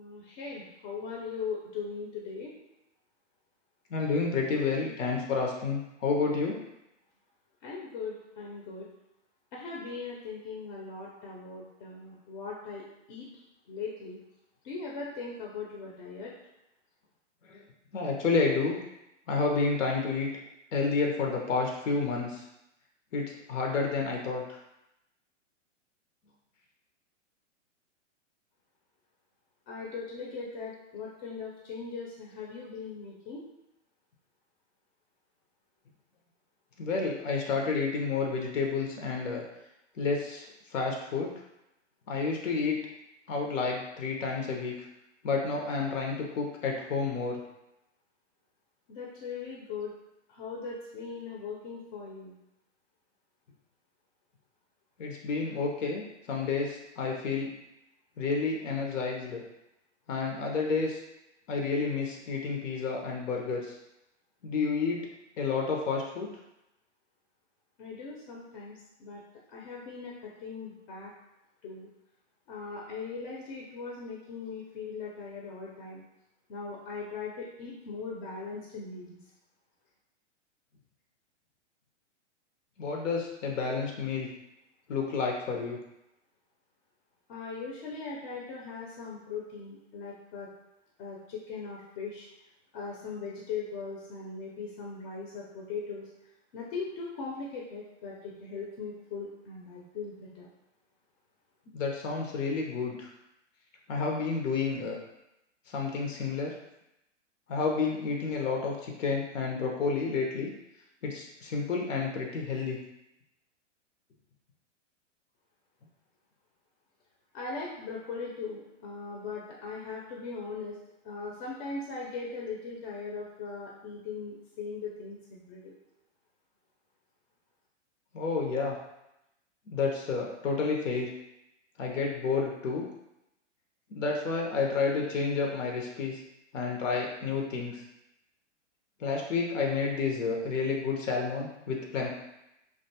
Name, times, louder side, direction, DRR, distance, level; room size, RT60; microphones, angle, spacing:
voice 1, 0.0-2.5 7.6-8.9 9.5-13.3 13.7-14.2 14.6-16.3 29.7-33.4 48.9-49.9 50.3-52.3 67.8-69.2 69.5-71.1 71.6-71.9 72.5-76.0 76.5-79.2 87.3-90.5 91.0-92.3 92.7-96.1 96.5-100.5 117.3-120.8 121.0-125.7, left 4 dB, 40° left, -3 dB, 0.4 m, -39 dB
voice 2, 3.9-6.6 17.4-17.6 17.9-18.8 19.3-20.3 20.7-22.4 23.1-24.6 36.8-39.4 40.0-41.3 42.1-42.8 43.3-44.7 45.2-47.4 55.0-56.0 56.3-57.5 58.2-59.4 60.1-61.0 61.5-63.8 64.4-65.1 65.4-66.3 82.8-84.3 84.9-85.8 101.7-103.1 103.9-105.0 105.7-106.5 107.5-110.5 111.0-112.8 128.1-128.8 129.7-131.1 131.8-132.9 133.9-136.2 136.5-137.8 139.0-142.1, left 4 dB, 90° left, 1 dB, 0.6 m, -30 dB
2.5 x 2.2 x 2.7 m, 0.88 s
hypercardioid pair, 130°, 37 cm